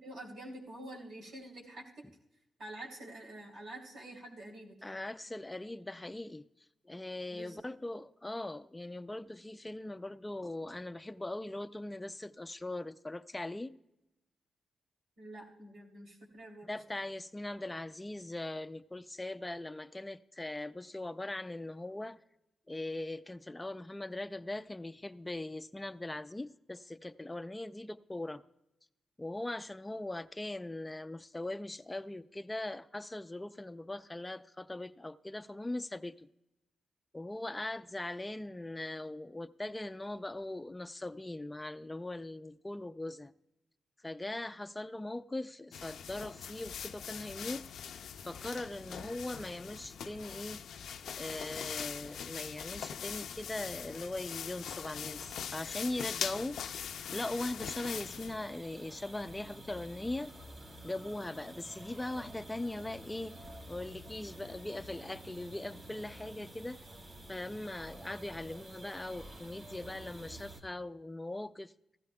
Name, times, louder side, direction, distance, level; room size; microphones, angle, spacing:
voice 1, 0.0-2.1 2.6-5.0 7.3-7.6 15.2-16.7, right 1 dB, 80° right, 3.2 m, -47 dB
voice 2, 4.8-6.5 6.8-13.8 16.6-22.2 22.7-28.4 29.2-36.3 37.1-43.3 44.0-47.7 48.3-50.6 51.2-56.6 57.1-60.3 60.8-63.4 63.7-66.8 67.3-71.7, left 2 dB, 15° left, 0.4 m, -40 dB
sound 1, 45.7-58.4, left 8 dB, 85° left, 0.5 m, -42 dB
sound 2, 57.7-70.6, right 1 dB, 45° right, 2.5 m, -50 dB
15.5 x 14.0 x 2.3 m
cardioid pair, 85°, 0 cm